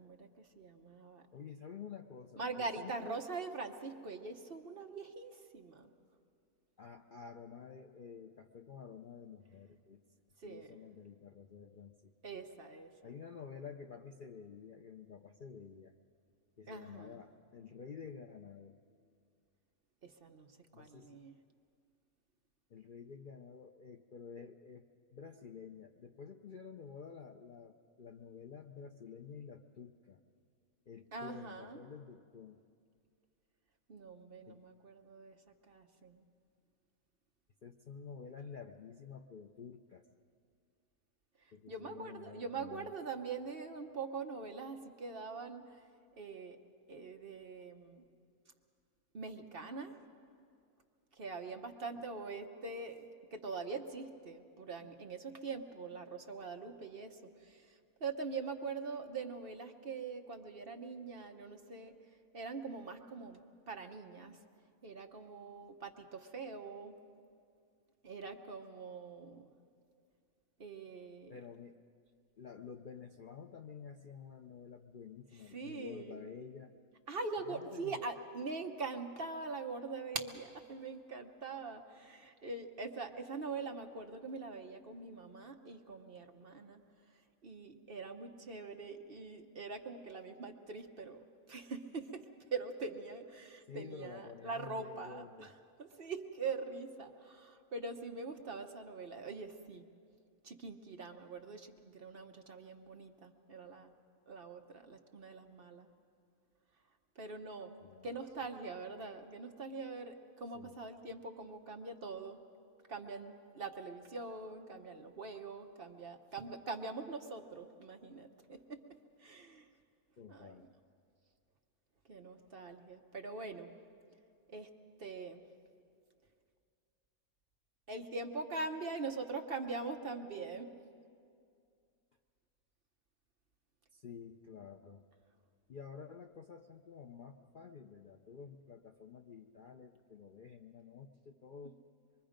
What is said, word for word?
¿Cómo era que se llamaba? Oye, ¿sabes una cosa? Margarita Rosa de Francisco, ella hizo una viejísima. A, aroma de, eh, café con aroma de mujer. Es, sí. Esa Margarita Rosa de Francisco. Esa, esa. Hay una novela que papi se veía, que mi papá se veía, que se Ajá. llamaba El Rey de Ganado. Esa no sé cuál no sé si es. El Rey del Ganado, eh, pero es, es brasileña. Después se pusieron de moda la, la, la novela brasileña y la turca. El Ajá. Turco, no, hombre, no me acuerdo de esa casi. Estas son novelas larguísimas, pero turcas. Yo me acuerdo, yo me acuerdo también de un poco novelas así que daban eh, eh, de mexicanas, que había bastante oeste, que todavía existe, en esos tiempos, La Rosa de Guadalupe y eso. Pero también me acuerdo de novelas que cuando yo era niña, no lo sé, eran como más como para niñas. Era como Patito Feo, era como... Eh... Pero la, los venezolanos también hacían una novela buenísima. Sí. La Gorda Bella. Ay, la gorda, sí, a, me encantaba La Gorda Bella, me encantaba. Eh, esa, esa novela me acuerdo que me la veía con mi mamá y con mi hermana y era muy chévere y era como que la misma actriz, pero, pero tenía, sí, tenía pero la, la ropa. Sí, qué risa. Pero sí me gustaba esa novela. Oye, sí, Chiquinquirá, me acuerdo de Chiquinquirá, una muchacha bien bonita, era la, la otra, la, una de las malas. Pero no, qué nostalgia, ¿verdad? Qué nostalgia ver cómo ha pasado el tiempo, cómo cambia todo. Cambian la televisión, cambian los juegos, cambia, cambia, cambiamos nosotros, imagínate. Ay, no. Qué nostalgia. Pero bueno, este, el tiempo cambia y nosotros cambiamos también. Sí, claro. Y ahora las cosas son como más fáciles, ¿verdad? Todo en plataformas digitales, te lo ves en una noche, todo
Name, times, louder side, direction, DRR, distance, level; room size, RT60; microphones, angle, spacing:
voice 1, 0.0-1.2 2.4-5.9 10.4-10.7 12.2-12.9 16.7-17.2 20.0-20.5 20.7-21.3 31.1-31.8 33.9-35.4 35.7-36.2 41.7-45.8 46.2-46.6 46.9-48.1 49.1-50.0 51.1-53.0 53.3-61.9 62.3-63.4 63.7-64.4 64.8-66.9 68.0-69.5 70.6-71.4 75.5-76.2 77.1-86.8 87.4-91.2 91.5-92.2 92.5-95.5 95.8-99.9 100.4-103.9 104.3-105.9 107.2-107.7 108.0-112.4 112.9-118.8 119.2-119.7 120.3-120.7 122.1-123.7 124.5-124.7 125.0-125.4 127.9-130.7, right 4 dB, 45° right, 4 dB, 1.0 m, -43 dB
voice 2, 1.3-3.2 6.8-10.0 10.4-12.1 13.0-15.9 16.6-18.8 20.7-21.2 22.7-30.2 30.9-32.6 34.5-34.6 37.6-40.1 41.5-42.9 52.0-52.1 54.8-54.9 71.3-71.8 72.4-76.7 77.5-78.1 93.7-95.6 107.8-108.1 110.5-110.8 120.2-120.7 133.9-135.0 135.7-141.8, left 6 dB, 55° left, 4 dB, 0.6 m, -50 dB
25.0 x 22.5 x 5.1 m, 2.3 s
omnidirectional pair, 1.5 m